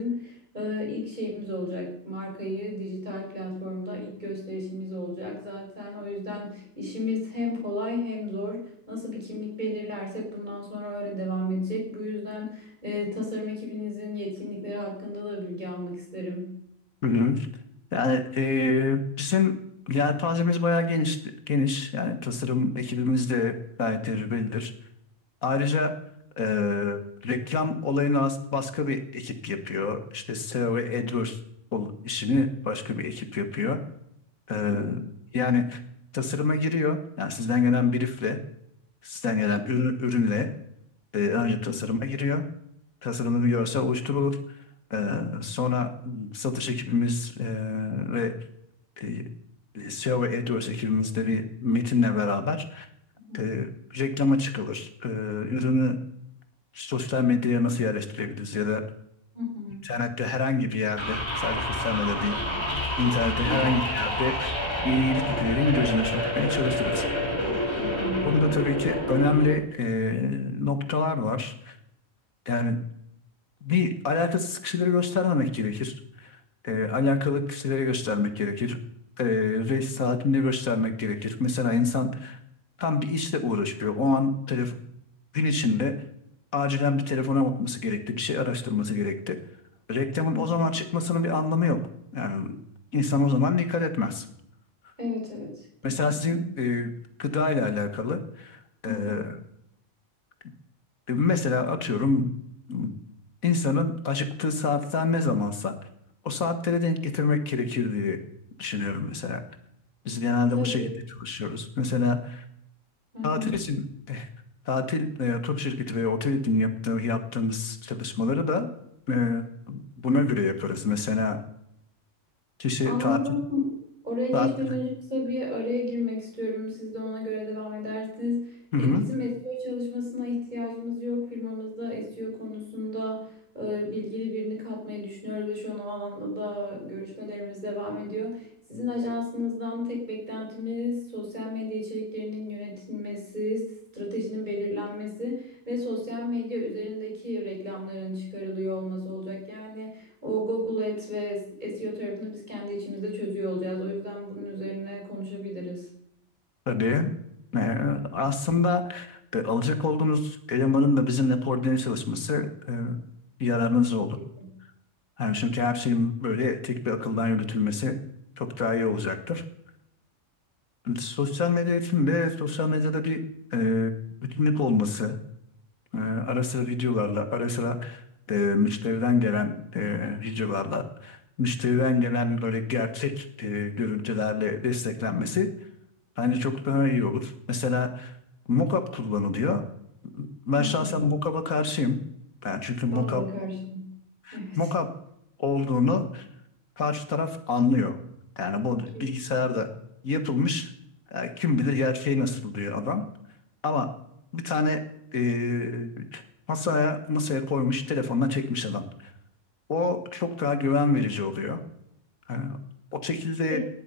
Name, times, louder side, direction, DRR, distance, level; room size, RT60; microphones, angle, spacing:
voice 1, 0.0-16.6 31.0-31.1 34.7-35.1 39.4-39.6 41.6-41.7 53.1-53.5 59.3-59.8 63.4-63.8 67.7-68.3 68.9-69.0 90.3-90.7 95.0-96.4 98.8-99.3 110.5-110.9 113.1-113.5 122.8-123.8 124.0-155.9 164.4-164.5 190.5-191.0 192.9-193.9 194.3-194.7 198.9-199.1 213.5-213.6, left 2 dB, 30° right, -1 dB, 6.1 m, -32 dB
voice 2, 17.0-17.5 17.9-19.5 19.9-21.2 21.5-24.7 25.4-25.9 26.4-31.4 31.7-33.8 34.5-35.0 35.3-35.8 36.1-38.4 39.0-40.5 41.1-42.4 43.0-44.4 44.9-48.3 49.0-49.2 49.7-52.9 53.3-56.0 56.7-58.8 59.8-62.3 63.0-64.5 64.8-67.0 68.2-71.8 72.5-72.8 73.6-75.9 76.2-76.4 76.6-78.8 79.2-82.4 82.8-84.8 85.3-85.9 86.5-89.4 89.9-91.8 92.1-92.5 92.9-94.3 95.8-96.9 97.2-99.3 101.1-102.3 102.7-102.9 103.4-105.7 106.3-108.2 108.6-109.4 110.1-110.8 111.2-112.4 113.2-113.8 114.1-114.3 114.7-118.7 119.1-121.4 122.6-123.2 124.3-124.5 128.7-129.0 156.7-157.1 157.5-163.0 163.4-164.2 165.2-168.0 168.4-169.4 170.9-173.2 173.5-173.9 174.4-175.2 175.9-178.0 178.3-185.5 186.2-188.1 188.5-189.6 190.1-192.0 192.4-193.2 194.3-194.9 195.4-196.3 196.8-198.0 198.4-199.7 200.0-200.7 201.1-203.0 203.6-203.9 204.3-204.8 205.1-206.2 206.5-209.1 209.7-211.6 212.3-212.6 212.9-213.6, left 4 dB, 80° left, 8 dB, 2.0 m, -26 dB
sound 1, 61.0-69.5, left 1 dB, 20° left, 3.8 m, -28 dB
19.0 x 11.5 x 5.6 m, 0.74 s
omnidirectional pair, 1.4 m